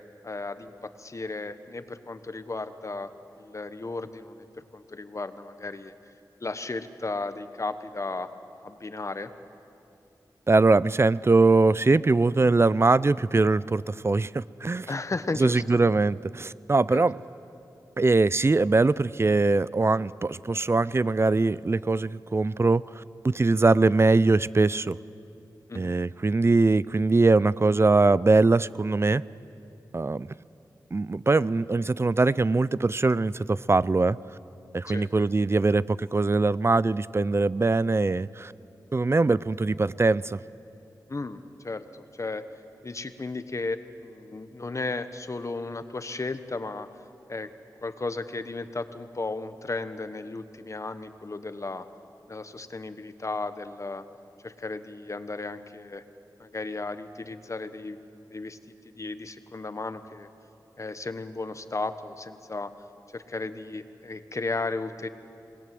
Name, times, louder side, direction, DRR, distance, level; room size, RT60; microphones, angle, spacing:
voice 1, 0.2-3.1 3.4-5.9 6.4-8.3 8.6-9.3 14.9-15.8 16.9-17.1 25.7-25.9 34.9-35.1 41.1-42.4 42.8-46.9 47.3-47.5 47.8-51.9 52.3-54.0 54.4-56.0 56.4-58.0 58.3-58.6 58.8-60.3 60.8-62.7 63.1-65.1, left 3 dB, 45° left, 10 dB, 1.2 m, -34 dB
voice 2, 10.5-14.9 15.4-17.2 18.0-25.0 25.8-29.2 29.9-30.3 30.9-34.2 34.7-38.5 38.9-40.4, right 3 dB, 35° right, 19 dB, 0.5 m, -22 dB
27.0 x 20.0 x 7.7 m, 2.7 s
wide cardioid pair, 60°, 7 cm